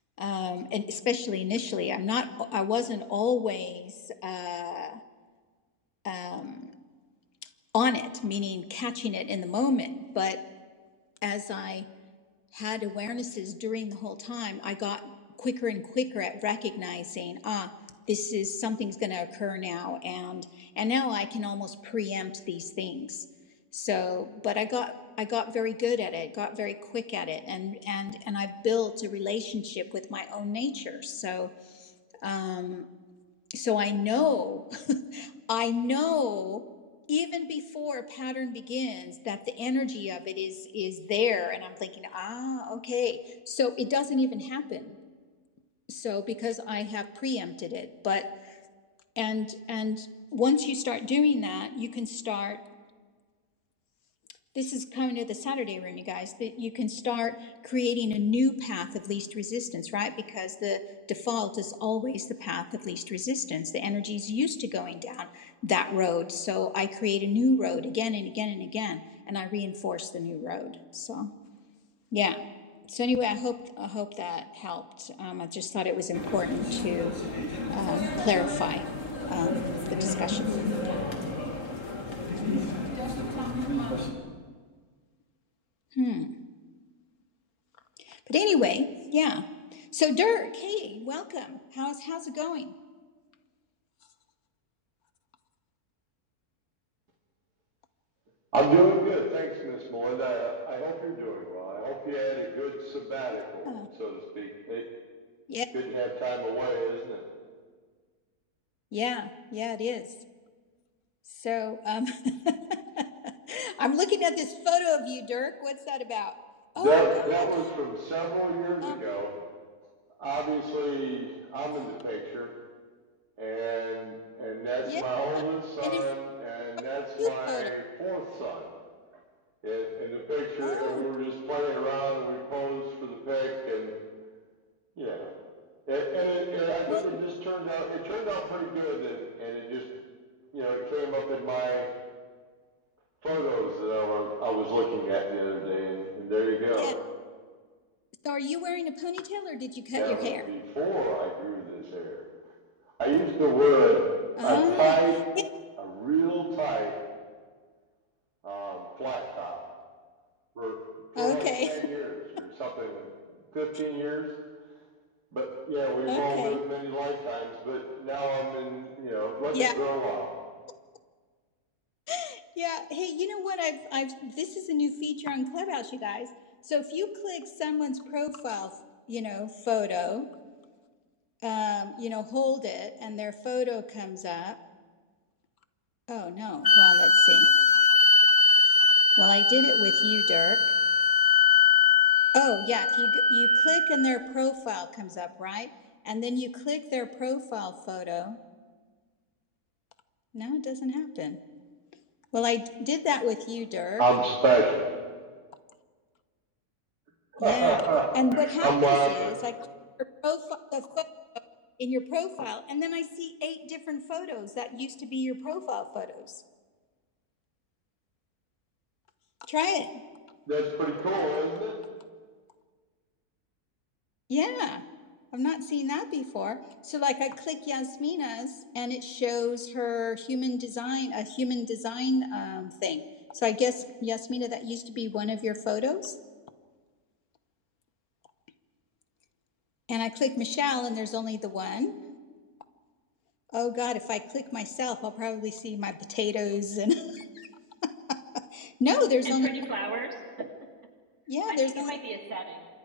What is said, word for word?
um, and especially initially, I'm not, I wasn't always uh, um, on it, meaning catching it in the moment. But as I had awarenesses during the whole time, I got quicker and quicker at recognizing, ah, this is something's going to occur now, and and now I can almost preempt these things. So, but I got I got very good at it, got very quick at it, and and and I've built a relationship with my own nature. So, um, so I know, I know. Even before a pattern begins, that the energy of it is is there, and I'm thinking, ah, okay, so it doesn't even happen. So because I have preempted it, but and and once you start doing that, you can start. This is kind of the Saturday room, you guys, that you can start creating a new path of least resistance, right? Because the default is always the path of least resistance. The energy is used to going down that road. So I create a new road again and again and again, and I reinforce the new road. So, yeah. So anyway, I hope I hope that helped. Um, I just thought it was important to uh, clarify um, the discussion. Hmm. But anyway, yeah. So Dirk, hey, welcome. How's how's it going? I'm doing good, thanks, Miss Melinda. I, I hope you're doing well. I hope you had a good sabbatical, oh. so to speak. It, yeah. Good to have time away, isn't it? Yeah, yeah, it is. So, um, I'm looking at this photo of you, Dirk. What's that about? Oh, that, that was from several years um, ago. Obviously, I'm in the picture, and and that's yeah. my oldest son, and that's my fourth son. In, in the picture, oh. and we were just playing around, and we posed for the pic, and yeah, and, and, it, and I think it just turned out. It turned out pretty good, and, and it just, you know, it came up in my photos that I was, I was looking at the other day, and, and there you go. Yeah. So are you wearing a ponytail, or did you cut that your hair? Before I grew this hair. I used to wear a, oh. a tight, a real tight um, flat top for, for okay. like ten years or something, fifteen years. But yeah, we've okay. all lived many lifetimes, but now I'm in, you know, let yeah. it grow up. Yeah. Hey, you know what? I've, I've, this is a new feature on Clubhouse, you guys. So if you click someone's profile, you know, photo, um, you know, hold it, and their photo comes up. Oh no. Well, let's see. Well, I did it with you, Dirk. Oh yeah. If you you click and their profile comes up, right? And then you click their profile photo. No, it doesn't happen. Well, I did that with you, Dirk. I'm special. Yeah, and what happens is, like, your profile, the photo in your profile, and then I see eight different photos that used to be your profile photos. Try it. That's pretty cool, isn't it? Yeah, I've not seen that before. So, like, I click Yasmina's, and it shows her human design, a human design um, thing. So I guess, Yasmina, that used to be one of your photos. And I click Michelle, and there's only the one. Oh God, if I click myself, I'll probably see my potatoes and no, there's and only pretty flowers. Yeah, I there's think it only... might be a setting.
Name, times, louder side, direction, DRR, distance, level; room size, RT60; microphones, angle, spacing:
voice 1, 0.2-3.9 4.2-5.0 6.0-6.7 7.7-10.4 11.2-11.8 12.5-15.1 15.4-17.7 18.1-23.2 23.7-31.5 32.2-32.9 33.5-36.6 37.1-43.2 43.5-45.0 45.9-48.6 49.2-50.1 50.3-52.6 54.5-60.8 61.1-71.3 72.1-72.4 72.9-77.1 77.7-78.8 79.2-80.5 85.9-86.3 88.0-89.5 89.7-92.7 103.6-103.9 105.5-105.7 108.9-110.1 111.4-116.3 116.7-117.5 118.8-119.0 124.9-125.0 125.3-125.4 125.8-126.1 127.2-127.7 130.6-131.1 136.8-137.0 146.8-146.9 148.2-150.4 154.4-155.0 161.2-161.7 162.4-162.5 166.1-166.6 169.5-169.7 172.1-176.3 176.7-178.7 179.1-180.3 181.4-184.6 186.1-187.5 189.2-190.6 192.3-195.7 196.0-198.4 200.3-201.4 202.3-204.0 207.4-207.9 208.1-209.5 210.2-210.4 210.7-211.0 211.8-216.3 219.5-220.0 224.3-224.8 225.3-226.6 226.8-233.0 233.3-236.1 239.9-241.9 243.5-247.5 247.8-249.5 251.3-251.9, left 6 dB, 70° left, 11 dB, 1.5 m, -30 dB
sound 1, 76.1-84.1, left 2 dB, 55° left, 3.0 m, -31 dB
voice 2, 98.5-103.7 104.0-104.8 105.7-107.2 116.8-119.3 120.2-122.5 123.4-128.7 129.6-133.9 135.0-135.3 135.9-139.8 140.5-141.9 143.2-146.9 150.0-152.2 153.0-154.0 154.4-155.1 155.8-156.9 158.4-159.6 160.6-160.7 161.2-163.1 163.5-164.3 165.3-170.3 204.0-204.9 207.3-208.0 208.3-209.3 220.5-221.8, right 2 dB, 85° right, -2 dB, 3.0 m, -28 dB
sound 2, 186.6-194.1, left 4 dB, 30° left, 0.8 m, -20 dB
voice 3, 249.2-250.5 251.5-252.7, right 2 dB, 50° right, 3 dB, 2.4 m, -35 dB
30.0 x 26.5 x 5.0 m, 1.5 s
omnidirectional pair, 1.6 m